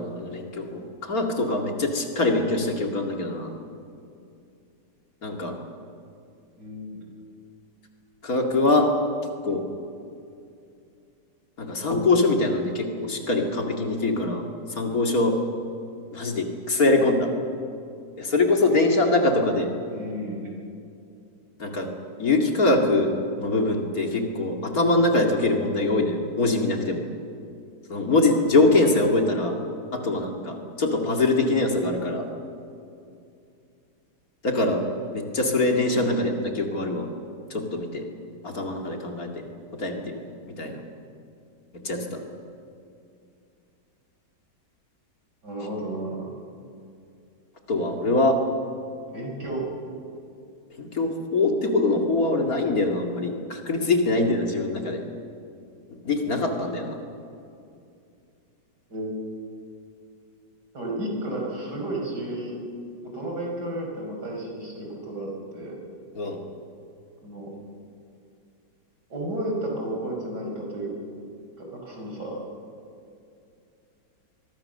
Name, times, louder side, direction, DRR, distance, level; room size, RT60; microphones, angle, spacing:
voice 1, 0.0-3.5 5.2-5.5 8.2-8.9 9.4-9.6 11.6-15.4 16.1-17.3 18.2-19.7 21.6-21.9 22.2-23.1 23.4-27.1 27.9-29.6 29.9-32.3 34.4-34.8 35.1-37.1 37.5-38.0 38.4-39.4 39.8-40.2 40.5-40.8 41.8-42.2 47.7-48.4 50.8-55.0 56.0-57.0 66.1-66.4, left 2 dB, 55° left, 2 dB, 2.7 m, -23 dB
voice 2, 6.6-7.0 19.9-20.4 30.0-30.1 35.9-36.3 45.4-46.3 49.1-49.7 58.9-59.1 60.7-62.6 63.0-65.8 67.2-67.5 69.1-70.9 71.6-72.4, right 1 dB, 70° right, -1 dB, 5.9 m, -32 dB
24.0 x 22.5 x 6.7 m, 2.5 s
omnidirectional pair, 1.9 m